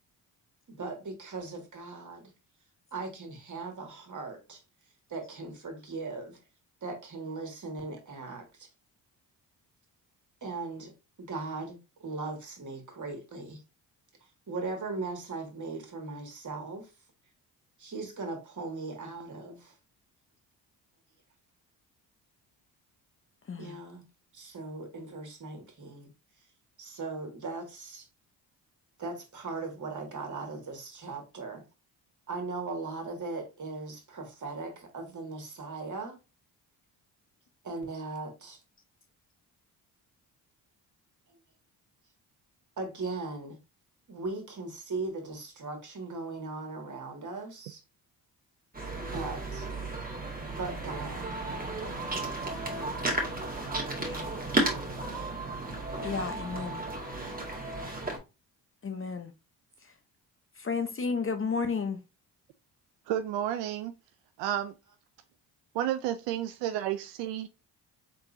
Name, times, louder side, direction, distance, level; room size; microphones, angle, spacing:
voice 1, 0.7-2.3 2.9-4.6 5.1-6.4 6.8-8.7 10.4-10.9 11.2-13.6 14.5-16.9 17.8-19.7 23.6-24.0 24.3-26.1 26.8-28.1 29.0-31.6 32.3-36.2 37.6-38.6 42.8-43.6 44.1-47.8 49.1-49.7 50.6-51.3, right 3 dB, 40° right, 1.9 m, -38 dB
sound 1, 48.7-58.2, right 2 dB, 20° right, 1.7 m, -34 dB
voice 2, 56.0-56.8 58.8-59.3 60.6-62.0, left 5 dB, 30° left, 0.8 m, -32 dB
voice 3, 63.1-63.9 64.4-64.7 65.7-67.5, right 11 dB, 75° right, 0.5 m, -31 dB
4.1 x 3.7 x 2.6 m
hypercardioid pair, 50°, 44 cm